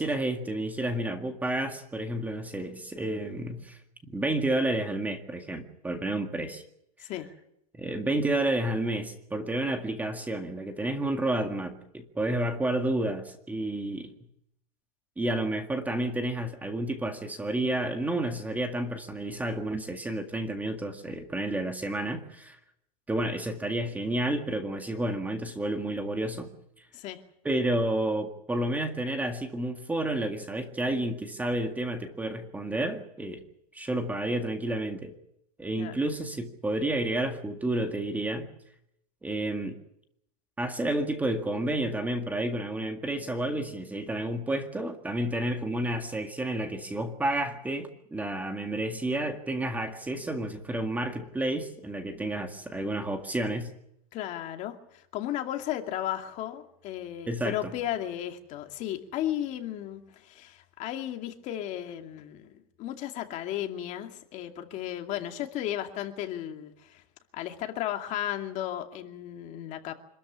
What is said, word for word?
hicieras este, me dijeras, mira, vos pagas, por ejemplo, no sé, eh, veinte dólares al mes, por ejemplo, por poner un precio. Sí. Eh, veinte dólares al mes por tener una aplicación en la que tenés un roadmap, podés evacuar dudas y, y a lo mejor también tenés algún tipo de asesoría, no una asesoría tan personalizada como una sesión de treinta minutos, eh, ponerle a la semana, que bueno, eso estaría genial, pero como decís, bueno, en un momento se vuelve muy laborioso. Sí. Pero por lo menos tener así como un foro en lo que sabés que alguien que sabe el tema te puede responder, eh, yo lo pagaría tranquilamente. E incluso se podría agregar a futuro, te diría, eh, hacer algún tipo de convenio también por ahí con alguna empresa o algo, y si necesitan algún puesto, también tener como una sección en la que si vos pagaste la membresía, tengas acceso como si fuera un marketplace en la que tengas algunas opciones. Claro, como una bolsa de trabajo eh, propia de esto. Sí, hay, hay viste, muchas academias, eh, porque, bueno, yo estudié bastante el, al estar trabajando en la cap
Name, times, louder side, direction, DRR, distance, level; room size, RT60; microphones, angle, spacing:
voice 1, 0.0-3.8 4.1-6.6 7.0-7.1 7.8-14.1 15.2-22.6 23.1-26.5 27.4-33.4 33.7-35.1 35.6-38.5 39.2-39.8 40.6-53.7 57.3-57.7, right 1 dB, 10° right, 6 dB, 2.0 m, -30 dB
voice 2, 54.1-67.0 67.3-69.9, left 12 dB, 40° left, 5 dB, 2.4 m, -35 dB
26.0 x 13.5 x 9.9 m, 0.77 s
supercardioid pair, 145°, 19 cm